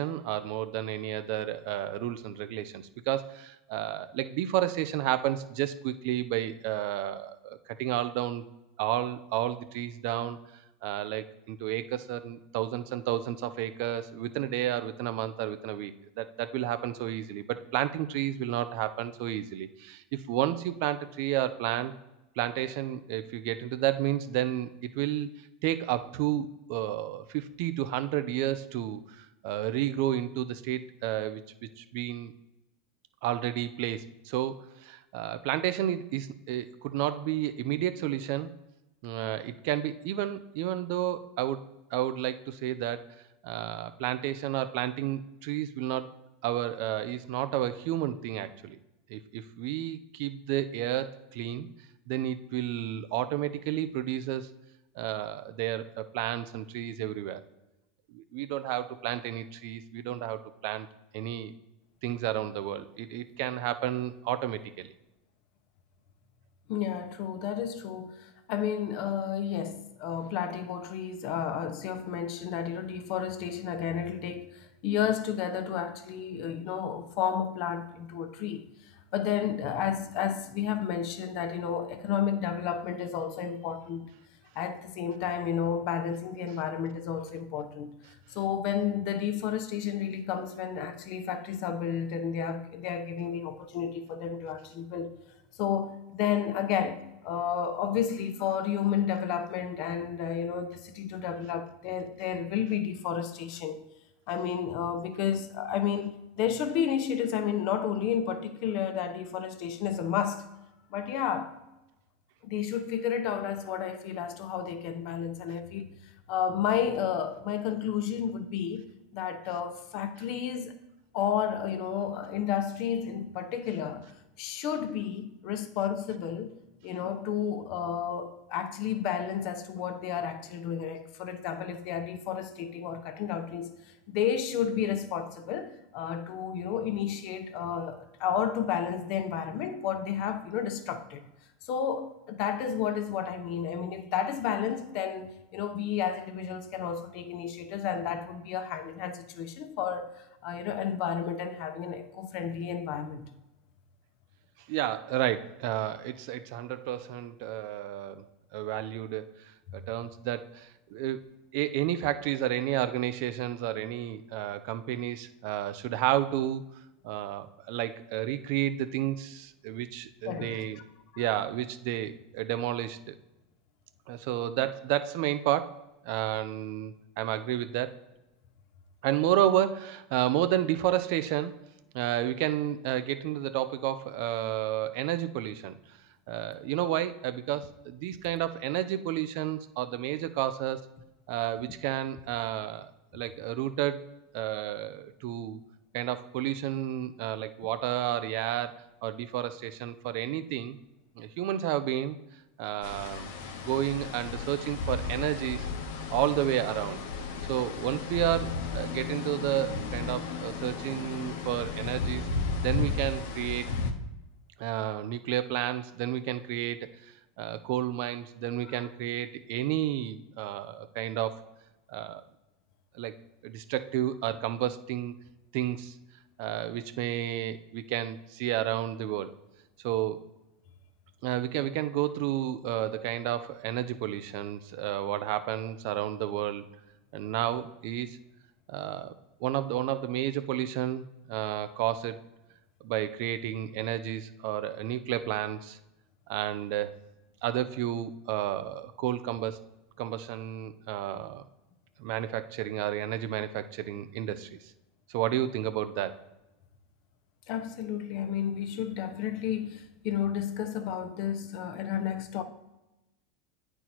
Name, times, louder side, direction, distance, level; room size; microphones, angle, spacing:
voice 1, 0.0-8.4 8.8-10.4 10.8-21.9 22.4-25.3 25.6-31.4 31.8-32.3 33.2-38.5 39.0-41.6 41.9-43.0 43.4-46.1 46.4-48.8 49.1-51.7 52.1-54.5 55.0-57.4 58.1-60.9 61.1-61.5 62.0-64.9 154.7-159.2 159.7-161.2 161.5-166.6 167.0-170.8 171.2-173.1 174.1-178.0 179.0-181.6 181.9-185.7 186.3-190.9 191.3-192.9 193.1-194.0 194.3-195.6 195.9-200.8 201.2-202.2 202.6-203.3 203.6-205.7 206.1-207.0 207.5-212.2 212.6-213.7 214.6-221.5 221.9-222.2 222.9-223.1 223.4-225.1 225.5-225.9 226.4-229.3 229.8-230.2 231.2-236.6 237.1-238.2 238.7-239.1 239.4-242.2 242.8-245.8 246.3-247.0 247.4-249.6 250.0-251.4 252.0-254.6 255.1-256.2, right 13 dB, 65° right, 0.6 m, -31 dB
voice 2, 66.7-78.7 79.1-84.1 84.6-87.9 88.3-95.1 95.6-103.8 104.3-110.5 110.9-111.6 112.4-115.9 116.3-118.9 119.1-120.8 121.1-124.1 124.4-126.5 126.8-141.3 141.6-153.3 170.3-170.8 171.1-171.2 257.5-262.4, left 9 dB, 60° left, 0.8 m, -31 dB
Road Noise Rain Victory Monument Bangkok, 202.8-213.9, left 4 dB, 85° left, 0.9 m, -34 dB
8.9 x 4.5 x 4.3 m
supercardioid pair, 115°, 0 cm